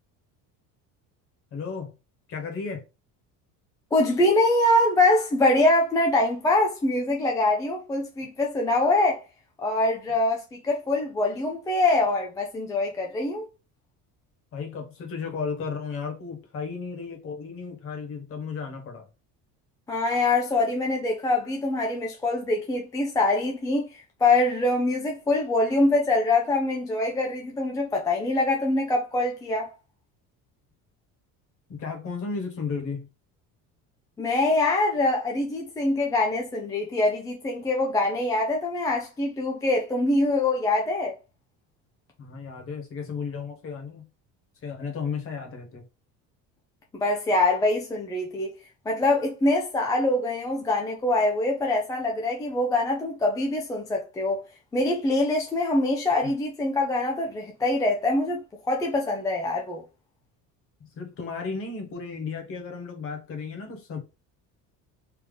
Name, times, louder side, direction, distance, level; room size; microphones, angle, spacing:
voice 1, 1.5-1.9 2.3-2.8 14.5-19.1 31.7-33.1 42.2-44.0 44.6-45.8 56.2-56.3 60.8-64.0, left 5 dB, 40° left, 1.3 m, -34 dB
voice 2, 3.9-9.2 9.6-13.5 19.9-29.7 34.2-41.1 46.9-48.5 48.9-54.4 54.7-59.8, left 2 dB, 10° left, 0.3 m, -24 dB
3.5 x 2.8 x 3.8 m
cardioid pair, 165°, 35 cm